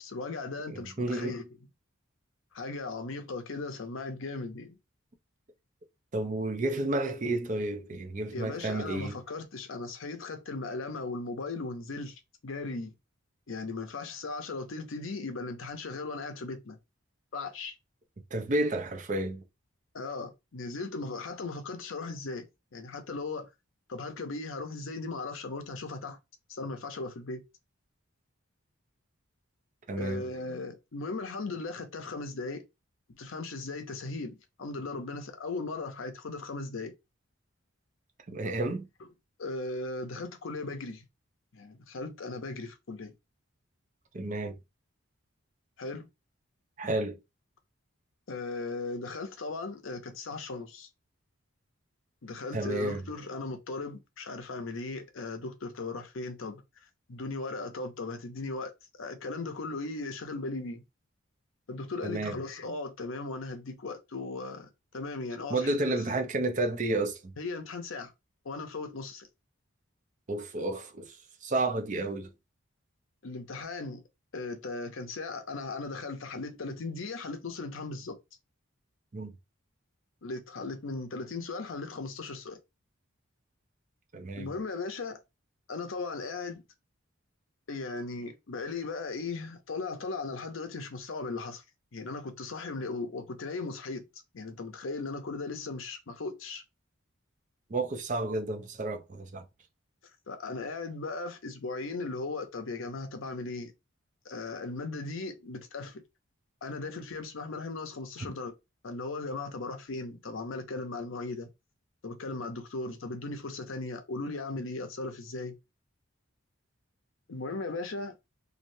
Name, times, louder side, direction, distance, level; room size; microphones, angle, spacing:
voice 1, 0.0-1.4 2.5-4.8 8.3-12.9 13.5-16.8 17.3-17.7 19.9-22.5 22.7-23.5 23.9-26.2 26.5-27.4 30.0-32.6 33.1-36.9 39.4-41.1 41.5-43.1 45.8-46.1 48.3-50.9 52.2-56.6 57.1-58.7 59.0-60.9 61.7-66.0 67.4-68.1 68.4-69.3 73.2-74.0 74.3-78.2 80.2-82.6 84.4-85.2 85.7-86.6 87.7-91.6 91.9-94.1 94.3-96.6 100.3-103.7 104.2-106.0 106.6-108.6 108.8-111.5 112.0-115.6 117.3-118.2, left 3 dB, 70° left, 0.7 m, -37 dB
voice 2, 0.7-1.4 6.1-9.2 18.3-19.4 29.9-30.3 38.3-38.9 44.1-44.6 46.8-47.2 52.5-53.0 62.0-62.4 65.5-67.3 70.3-71.2 71.4-72.3 79.1-79.3 84.1-84.5 97.7-99.4, right 2 dB, 35° right, 0.5 m, -31 dB
3.1 x 2.5 x 2.6 m
head